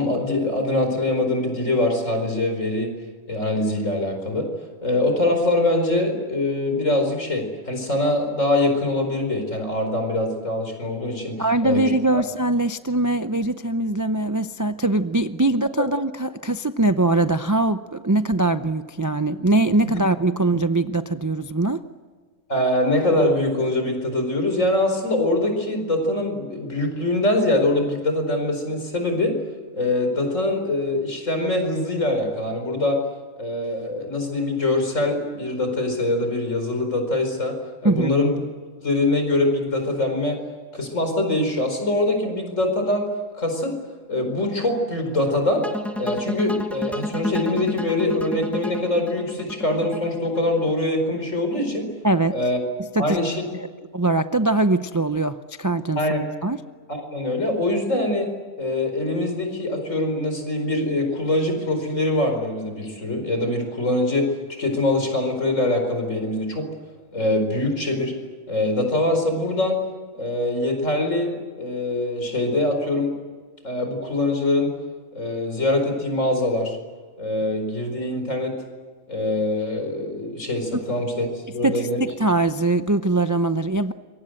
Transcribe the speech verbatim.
A dil adını hatırlayamadığım bir dili var sadece veri, eee, analiziyle alakalı. Eee, o taraflar bence, eee, birazcık şey, hani, sana daha yakın olabilir belki. Hani, R'dan birazcık daha alışkın olduğun için R'da veri mevcut görselleştirme, veri temizleme vs. Tabii bi big data'dan ka kasıt ne bu arada? How ne kadar büyük yani? Ne ne kadar büyük olunca big data diyoruz buna? Eee, ne kadar büyük olunca big data diyoruz? Yani aslında oradaki datanın büyüklüğünden ziyade orada big data denmesinin sebebi, eee, datanın, eee, işlenme hızıyla alakalı. Hani, burada, eee, nasıl diyeyim, bir görsel bir dataysa ya da bir yazılı dataysa, Hı e, hı. bunların büyüklüklerine göre big data denme kısmı aslında değişiyor. Aslında oradaki big data'dan kasıt, eee, bu çok büyük datadan, eee, çünkü, eee, sonuçta elimizdeki veri örneklemi ne kadar büyükse çıkardığımız sonuç da o kadar doğruya yakın bir şey olduğu için, Evet, eee, aynı şey istatistik olarak da daha güçlü oluyor çıkardığın Aynen, sonuçlar. aynen öyle. O yüzden, hani, eee, elimizdeki atıyorum, nasıl diyeyim, bir, eee, kullanıcı profilleri vardır elimizde bir sürü ya da bir kullanıcı tüketim alışkanlıklarıyla alakalı bir elimizde çok, eee, büyükçe bir, eee, data varsa buradan, eee, yeterli, eee, şeyde atıyorum, eee, bu kullanıcıların, eee, ziyaret ettiği mağazalar, eee, girdiği internet, eee, şey, Hı satın hı. almış İstatistik tarzı Google aramaları ya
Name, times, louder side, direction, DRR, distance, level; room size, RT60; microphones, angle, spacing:
voice 1, 0.0-2.9 3.3-4.5 4.8-11.8 12.1-12.2 22.5-29.4 29.7-33.0 33.4-37.6 37.8-38.4 38.8-40.4 40.7-43.1 43.4-43.8 44.1-45.7 46.0-51.9 52.3-52.6 53.0-53.5 56.0-56.2 56.9-58.3 58.6-66.7 67.1-68.1 68.5-69.8 70.1-73.1 73.6-74.7 75.1-76.8 77.2-78.5 79.1-82.0, left 2 dB, 60° left, 5 dB, 5.0 m, -23 dB
voice 2, 11.4-21.8 37.8-38.1 52.0-52.3 52.9-53.2 53.5-53.7 53.9-56.0 56.4-56.6 81.6-83.9, right 2 dB, 25° right, 9 dB, 0.4 m, -22 dB
sound 1, 45.6-50.7, left 1 dB, ahead, 1.8 m, -30 dB
26.5 x 23.5 x 7.9 m, 1.5 s
omnidirectional pair, 1.5 m